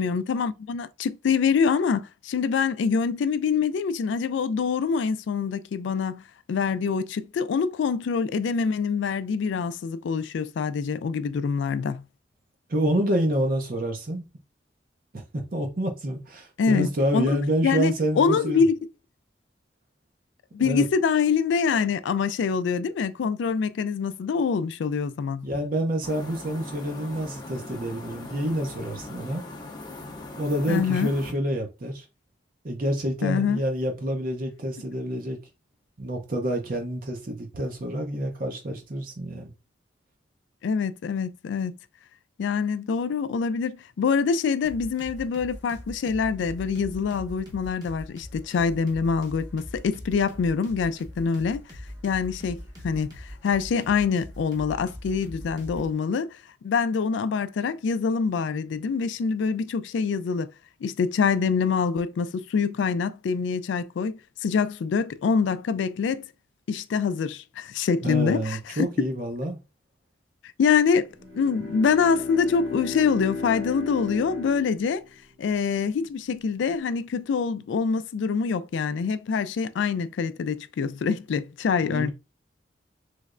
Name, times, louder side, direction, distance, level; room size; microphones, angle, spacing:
voice 1, 0.0-6.2 6.5-12.0 16.6-16.9 17.1-18.8 20.5-25.5 30.7-31.1 33.2-33.6 40.6-41.8 42.4-51.6 52.0-52.6 52.8-56.4 56.6-60.5 60.8-66.3 66.7-68.9 70.6-71.1 71.3-75.0 75.4-82.1, left 5 dB, 80° left, 0.3 m, -25 dB
voice 2, 12.7-14.2 15.1-18.6 20.6-20.8 25.4-29.4 30.3-32.0 32.6-35.4 36.0-39.5 68.0-69.6 81.8-82.1, right 1 dB, 50° right, 0.6 m, -28 dB
sound 1, 26.0-31.3, left 2 dB, 20° left, 0.5 m, -40 dB
sound 2, 44.6-55.9, left 1 dB, 20° right, 0.9 m, -42 dB
Bowed string instrument, 71.1-75.5, left 3 dB, 90° right, 1.3 m, -35 dB
3.3 x 3.2 x 2.4 m
head